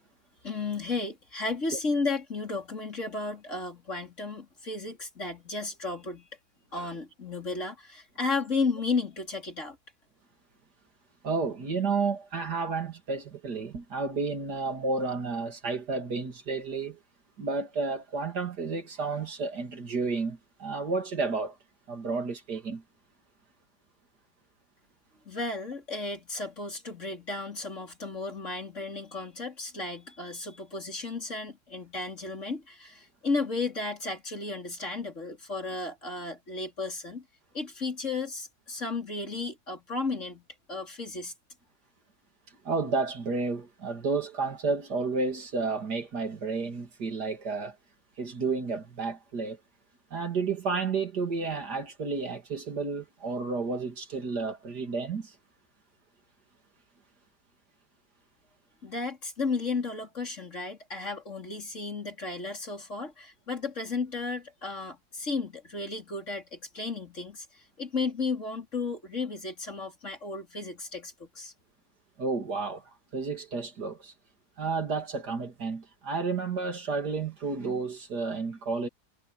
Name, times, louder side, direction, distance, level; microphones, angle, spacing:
voice 1, 0.4-6.3 6.7-9.8 25.3-37.2 37.5-40.4 40.7-41.3 58.8-67.5 67.8-71.5, left 3 dB, 45° left, 4.7 m, -33 dB
voice 2, 11.2-17.0 17.4-21.6 21.9-22.8 42.6-47.7 48.2-49.6 50.1-55.3 72.2-72.8 73.1-74.1 74.6-78.9, right 4 dB, 85° right, 3.4 m, -31 dB
omnidirectional pair, 1.7 m